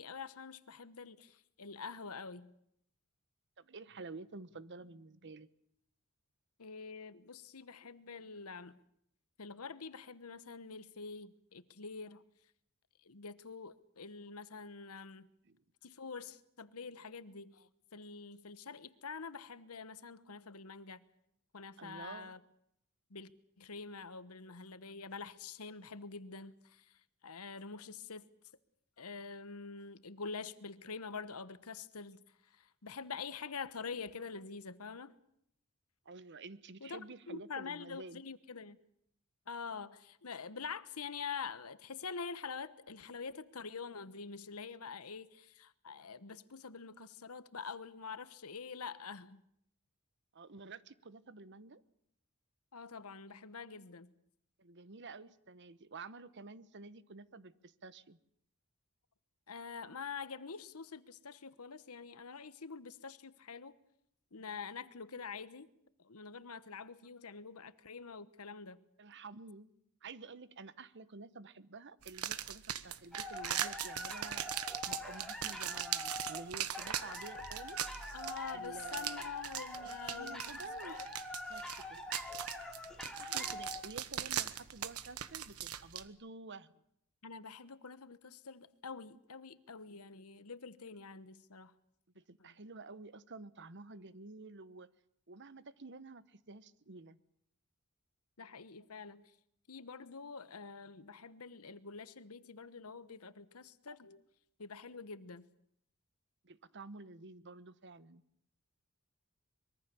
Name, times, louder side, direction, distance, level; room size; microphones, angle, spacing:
voice 1, 0.0-2.5 6.6-8.8 9.4-12.2 13.0-15.3 15.8-21.0 21.5-22.4 23.1-23.3 23.6-26.9 27.2-28.2 29.0-32.2 32.5-35.2 36.8-38.8 39.5-49.4 52.7-54.1 59.5-63.8 64.3-65.7 66.0-68.8 78.1-81.0 83.3-83.6 87.2-91.7 92.4-92.5 98.4-99.3 99.7-104.2 104.6-105.4, left 5 dB, 85° left, 1.2 m, -46 dB
voice 2, 3.6-5.5 15.4-15.6 21.8-22.3 36.0-38.2 50.3-51.8 54.6-58.2 69.0-69.7 70.0-74.5 74.9-77.8 78.5-79.3 80.1-81.0 81.5-82.0 83.0-86.7 92.1-94.9 95.3-97.2 106.4-108.2, right 3 dB, 55° right, 1.0 m, -50 dB
sound 1, 72.0-86.0, right 10 dB, 90° right, 1.3 m, -40 dB
Howl Bark Whine, 73.1-83.8, left 1 dB, 5° left, 3.0 m, -45 dB
24.5 x 22.5 x 7.0 m
head